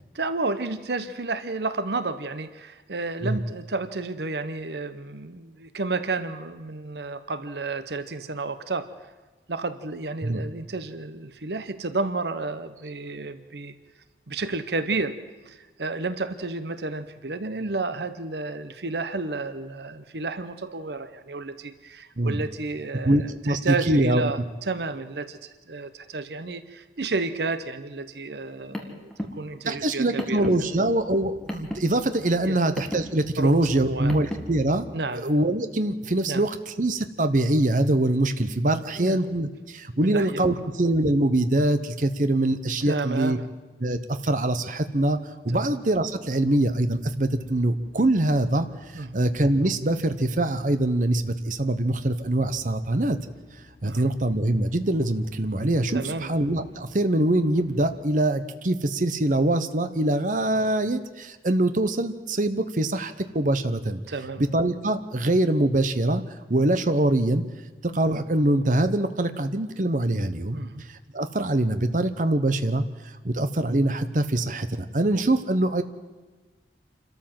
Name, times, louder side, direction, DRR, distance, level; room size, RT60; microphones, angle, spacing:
voice 1, 0.1-8.9 9.5-13.8 14.3-15.2 15.4-30.5 32.4-32.6 33.4-34.1 34.9-35.2 36.3-36.4 39.0-39.2 40.0-40.5 42.8-43.5 45.5-45.8 48.9-49.2 53.8-54.1 55.9-56.3 64.1-64.4 70.5-70.9, right 3 dB, 70° right, 12 dB, 0.9 m, -31 dB
voice 2, 23.0-24.3 29.7-34.9 35.1-43.4 43.8-45.2 45.4-53.2 53.8-64.0 64.4-66.2 66.5-67.4 67.8-75.8, right 1 dB, 45° right, 10 dB, 1.0 m, -24 dB
Car, 28.4-34.6, equal, 5° left, 2.0 m, -37 dB
sound 1, 46.0-58.0, left 1 dB, 20° left, 3.3 m, -54 dB
27.5 x 13.0 x 7.7 m, 1.3 s
head